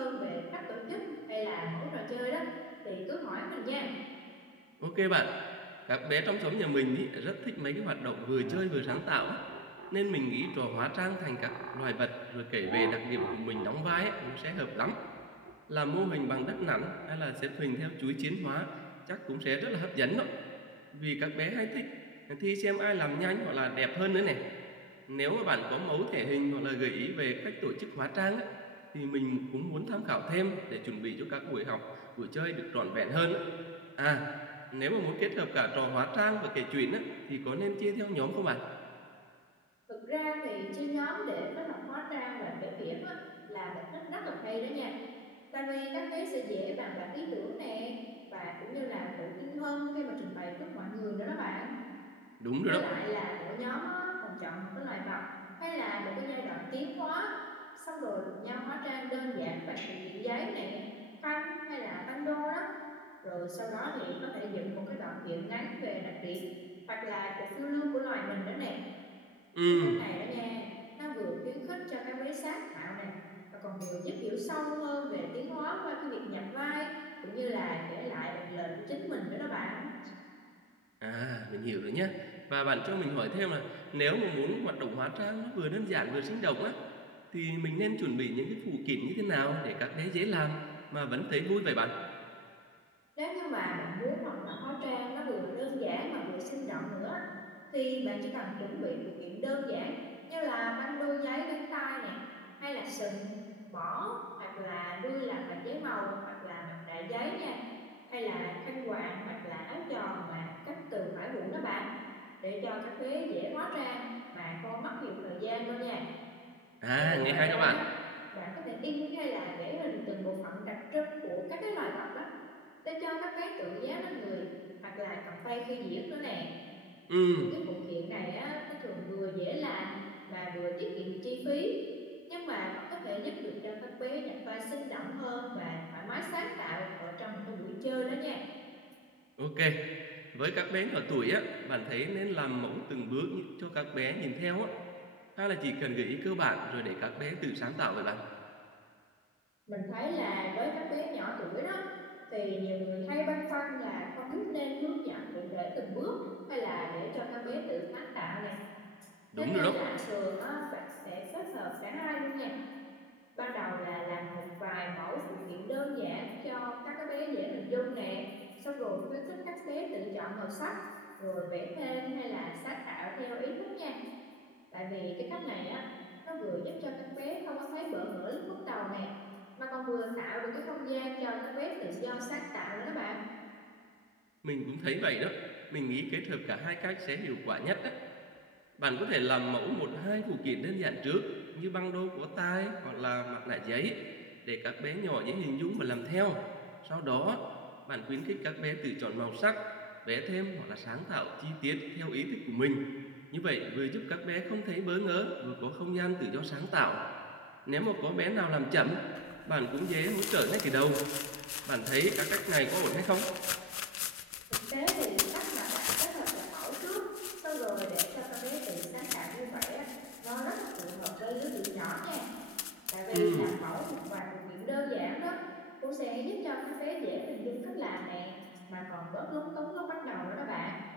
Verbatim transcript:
hơn về cách tổ chức hay là mỗi trò chơi đó thì cứ hỏi mình nha. Ok bạn, các bé trong xóm nhà mình ý, rất thích mấy cái hoạt động vừa chơi vừa sáng tạo á. Nên mình nghĩ trò hóa trang thành các loài vật rồi kể về đặc điểm của mình đóng vai ấy, nó sẽ hợp lắm. Làm mô hình bằng đất nặn hay là xếp hình theo chuỗi chiến hóa chắc cũng sẽ rất là hấp dẫn đó. Vì các bé hay thích thi xem ai làm nhanh hoặc là đẹp hơn nữa này. Nếu mà bạn có mẫu thể hình hoặc là gợi ý về cách tổ chức hóa trang ấy, thì mình cũng muốn tham khảo thêm để chuẩn bị cho các buổi học, buổi chơi được trọn vẹn hơn. À, nếu mà muốn kết hợp cả trò hóa trang và kể chuyện ấy, thì có nên chia theo nhóm không bạn? Thực ra thì chia nhóm để kết hợp hóa trang và kể chuyện á, là một cách rất là hay đó nha. Tại vì các bé sẽ dễ bàn bạc ý tưởng nè và cũng như là tự tin hơn khi mà trình bày trước mọi người nữa đó bạn. Đúng rồi Với đó. lại là mỗi nhóm á, còn chọn một cái loài vật hay là một cái giai đoạn tiến hóa, xong rồi cùng nhau hóa trang đơn giản bằng phụ kiện giấy nè, khăn hay là băng đô đó. Rồi sau đó thì có thể dựng một cái đoạn truyện ngắn về đặc điểm hoặc là cuộc phiêu lưu của loài mình nữa nè. Cái cách Ừ. này đó nha, nó vừa khuyến khích cho các bé sáng tạo nè, và còn vừa giúp hiểu sâu hơn về tiến hóa qua cái việc nhập vai cũng như là kể lại bằng lời của chính mình nữa đó bạn. À, mình hiểu rồi nhé. Và bạn cho mình hỏi thêm là nếu mà muốn hoạt động hóa trang nó vừa đơn giản vừa sinh động á, thì mình nên chuẩn bị những cái phụ kiện như thế nào để các bé dễ làm mà vẫn thấy vui vậy bạn? Nếu như mà bạn muốn học tập hóa trang nó vừa đơn giản mà vừa sinh động nữa thì bạn chỉ cần chuẩn bị phụ kiện đơn giản như là băng đôi giấy gắn tay nè, hay là sừng, mỏ, hoặc là đuôi làm bằng giấy màu hoặc là mặt nạ giấy nha, hay là khăn quàng hoặc là áo tròn mà cắt từ vải vụn đó bạn, để cho các bé dễ hóa trang mà không mất nhiều thời gian đâu nha. À, Rồi nghe ngoài hay đó ra bạn. á, bạn có thể in hay là vẽ hình từng bộ phận đặc trưng của các cái loài vật đó để cho các bé tự dán lên người hoặc là cầm tay khi diễn nữa nè. Những cái Ừ. phụ kiện này á, nó thường vừa dễ làm mà vừa tiết kiệm chi phí, nhưng mà vẫn có thể giúp được cho các bé nhập vai sinh động hơn và thoải mái sáng tạo ở trong một cái buổi chơi đó nha. Ok. Với các bé nhỏ tuổi á, bạn thấy nên làm mẫu từng bước cho các bé nhìn theo á, hay là chỉ cần gợi ý cơ bản rồi để các bé tự sáng tạo vậy bạn? Mình thấy là với các bé nhỏ tuổi đó thì nhiều người hay băn khoăn là không biết nên hướng dẫn cụ thể từng bước hay là để cho các bé tự sáng tạo này. Thế Đúng rồi nên đó. là thường á, bạn sẽ kết hợp cả hai luôn nha. Ban đầu là làm một vài mẫu phụ kiện đơn giản cho các cái bé dễ hình dung nè, xong rồi khuyến khích các bé tự chọn màu sắc, rồi vẽ thêm hay là sáng tạo theo ý thích nha. Tại vì cái cách này á, nó vừa giúp cho các bé không có thấy bỡ ngỡ lúc bắt đầu nè, mà còn vừa tạo được cái không gian cho các bé tự do sáng tạo nữa đó bạn. Mình cũng thấy vậy đó. Mình nghĩ kết hợp cả hai cách sẽ hiệu quả nhất đó. Bạn có thể làm mẫu một hai phụ kiện đơn giản trước như băng đôi cổ tay hoặc là mặt nạ giấy để các bé nhỏ dễ hình dung và làm theo. Sau đó, bạn khuyến khích các bé tự chọn màu sắc, vẽ thêm hoặc là sáng tạo chi tiết theo ý thích của mình. Như vậy vừa giúp các bé không thấy bỡ ngỡ, vừa có không gian tự do sáng tạo. Nếu mà có bé nào làm chậm, bạn cũng dễ hỗ trợ ngay từ đầu. Bạn thấy các cách này có ổn hay không? Thực tế thì cách mà bạn kết hợp làm mẫu trước, xong rồi để cho các bé tự sáng tạo như vậy á, nó rất là phù hợp với lứa tuổi nhỏ nha. Tại vì làm Ừm, mẫu một vài phụ kiện đơn giản đó cũng sẽ giúp cho các bé dễ hình dung cách làm nè, mà còn bớt lúng túng lúc bắt đầu nữa đó bạn.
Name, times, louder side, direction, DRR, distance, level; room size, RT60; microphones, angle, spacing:
voice 1, 0.0-2.5 2.8-3.9 39.9-43.1 43.5-44.9 45.5-47.9 48.3-51.7 52.7-55.2 55.6-57.3 57.9-60.8 61.2-62.7 63.2-66.4 66.9-68.8 69.9-70.7 71.0-73.1 73.6-76.9 77.2-79.9 93.2-97.2 97.7-99.9 100.3-102.1 102.6-103.3 103.7-107.6 108.1-111.9 112.4-114.0 114.3-116.1 117.0-117.8 118.3-122.3 122.8-124.5 124.8-126.5 127.4-129.9 130.3-131.8 132.3-138.4 149.7-151.8 152.3-156.1 156.5-158.5 159.4-162.6 163.3-168.2 168.6-170.7 171.2-174.0 174.7-175.8 176.2-179.1 179.6-183.2 214.7-217.0 217.4-219.9 220.2-222.2 222.9-225.4 225.8-228.3 228.7-230.7, equal, 20° left, -3 dB, 5.2 m, -38 dB
voice 2, 4.8-5.4 5.9-9.4 9.9-15.0 15.7-18.7 19.1-20.3 20.9-21.9 22.3-24.4 25.1-28.5 28.9-33.4 34.0-34.3 34.7-38.6 52.4-52.9 69.5-70.0 81.0-83.7 83.9-86.8 87.3-90.6 90.9-92.0 116.8-117.8 127.1-127.5 139.4-139.8 140.3-144.7 145.4-148.2 159.3-159.8 184.4-185.4 185.7-188.0 188.8-194.0 194.4-196.4 196.9-197.4 197.9-199.6 200.0-202.8 203.3-207.0 207.7-209.0 209.5-211.1 211.7-213.3 223.1-223.5, right 3 dB, 60° right, 5 dB, 1.1 m, -32 dB
sound 1, 8.4-12.0 12.6-17.1, right 4 dB, 85° right, 0.9 m, -41 dB
sound 2, 209.1-224.2, left 11 dB, 85° left, 0.6 m, -39 dB
29.5 x 18.0 x 6.0 m, 2.1 s
head